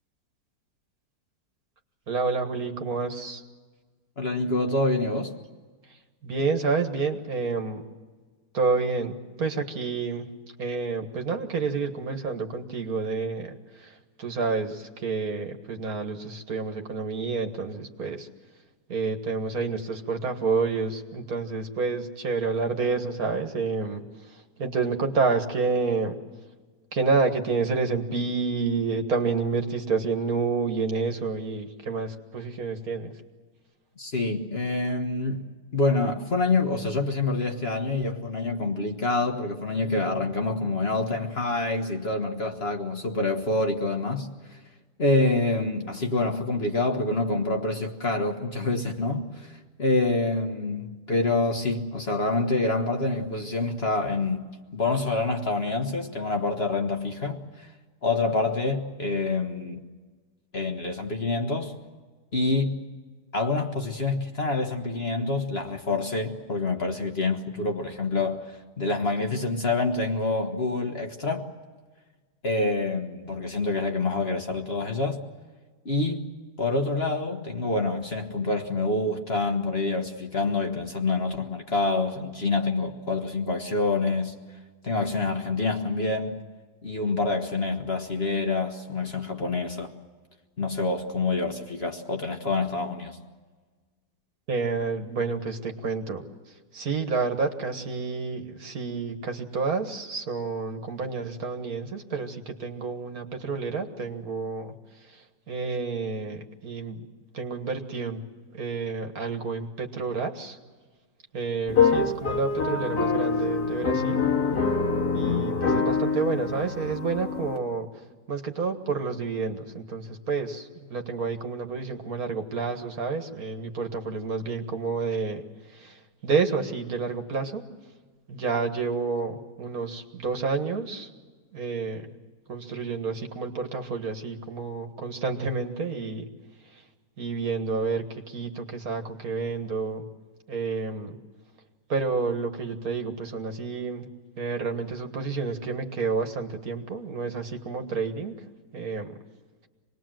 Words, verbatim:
Hola, hola Juli, ¿cómo vas? Hola Nico, ¿todo bien y vos? Bien, ¿sabes? Bien, em, todo bien. Pues aquí, eh, pues nada, quería seguir conversando contigo de, tú sabes que, pues nada, los dos estudiamos economía, entonces pues eh, tenemos ahí nuestros portafolios, entonces pues chévere hablar de eso, ¿sabes? Em, entonces me contabas que, que nada, que tienes el S and P, eh, también invertiste así en Nu y en eso, y qué más posiciones tienes. Sí, em, bueno, fue un año, o sea, yo empecé a invertir este año y fue un año complicado porque fue un año que arrancamos como en all time highs y todo el mercado estaba como súper eufórico además. Em, así que bueno, fue complicado porque uno compró a precios caros muchas veces, ¿no? Em, pero sí, o sea, realmente gran parte de mi posición está en bonos soberanos estadounidenses, tengo una parte de renta fija, otra parte... em, en el S and P quinientos y algunas posiciones que están en el S and P quinientos las reforcé porque me parece que tienen futuro. Por ejemplo, de las Magnificent Seven tengo Google Extra, eh, porque siento que es la que más va a crecer de todas ellas. Y por otro lado, tengo, bueno, acciones puntuales que me gustan, por ahí diversificando y pensando en otros mercados. En China tengo cuatro o cinco acciones, tengo acciones argentinas también y un par de acciones brasileras, una acción japonesa. No sé vos cómo diversificás o tenés todo en Estados Unidos. Eh, bueno, pues te cuento. Sí, la verdad, casi, sí, casi todas son compañías estadounidenses, pero sí que tengo una petrolera, tengo, eh, in- tengo invertido en, eh, algo en Petrobras. Eh, sí, es como la petrolera más grande de Brasil y pues es bastante buena, ¿sabes? Es buena como más que todo por los dividendos. Entonces, pues la tengo ahí como una posición como a largo plazo, ¿sabes? Eh, mi portafolio es más bien como de, de eso, así de largo plazo. Ya llevo unos dos años eh, construyendo así como el portafolio, así como constantemente y, y viendo a ver qué quito, qué saco, qué vendo. em, pero lo que yo te digo, pues son así, eh, realmente son posiciones que me quedo bastante tiempo, no es así como trading. em,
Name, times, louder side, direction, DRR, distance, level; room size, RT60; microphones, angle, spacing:
voice 1, 2.1-3.4 6.2-7.8 8.5-10.3 10.6-18.3 18.9-26.2 26.9-33.1 94.5-96.2 96.7-104.7 105.1-107.1 107.3-108.2 108.5-110.6 111.3-114.2 115.1-117.9 118.3-125.4 125.7-127.6 128.3-131.1 131.5-132.1 132.5-136.3 136.7-136.8 137.2-140.1 140.5-141.2 141.9-144.1 144.4-148.4 148.7-149.1, right 4 dB, 60° right, 5 dB, 2.0 m, -29 dB
voice 2, 4.2-5.3 34.0-35.4 35.7-44.6 45.0-54.4 54.7-57.7 58.0-59.8 60.5-61.8 62.3-62.8 63.3-71.5 72.4-75.2 75.8-76.3 76.6-84.4 84.8-86.4 86.8-89.9 90.6-93.2, left 3 dB, 40° left, 4 dB, 1.6 m, -27 dB
sound 1, 111.7-117.6, left 5 dB, 65° left, 2.2 m, -25 dB
26.5 x 20.5 x 7.7 m, 1.4 s
omnidirectional pair, 1.8 m